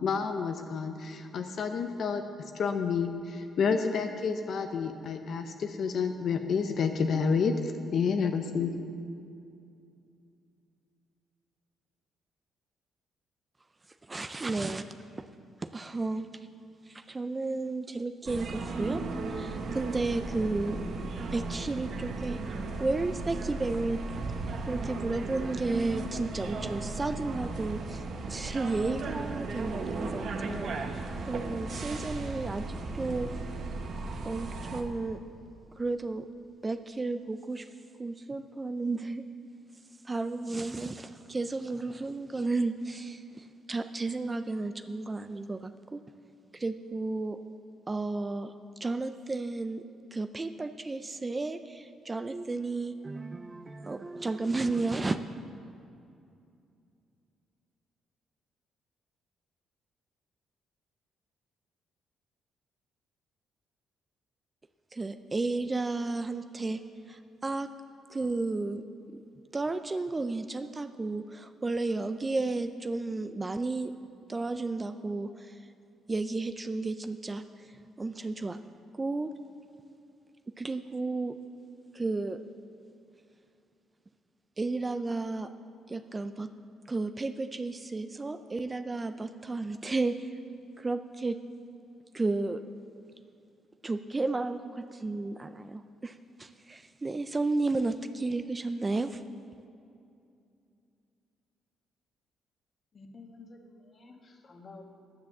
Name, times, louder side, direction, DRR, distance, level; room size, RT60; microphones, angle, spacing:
voice 1, 0.0-8.7, left 5 dB, 50° left, 6 dB, 0.6 m, -29 dB
voice 2, 14.1-14.8 15.2-15.3 15.6-16.3 16.9-19.0 19.3-20.8 21.3-22.4 22.8-24.2 24.6-33.3 34.2-35.2 35.8-36.3 36.6-37.7 38.0-39.2 40.1-46.0 46.5-47.4 47.9-48.5 48.8-49.8 50.1-55.2 64.9-66.8 67.1-67.7 68.1-68.8 69.5-73.9 74.3-75.6 76.1-77.4 78.0-78.6 79.0-79.3 80.6-81.3 81.9-82.4 84.6-85.5 85.9-86.5 86.9-90.3 90.8-91.3 92.1-92.6 93.8-99.2, right 3 dB, 20° right, 9 dB, 0.3 m, -33 dB
sound 1, 18.3-34.8, right 3 dB, 50° right, 1.1 m, -36 dB
voice 3, 102.9-104.8, left 3 dB, 35° left, 3 dB, 1.3 m, -51 dB
10.0 x 9.6 x 7.2 m, 2.6 s
cardioid pair, 145°, 0 cm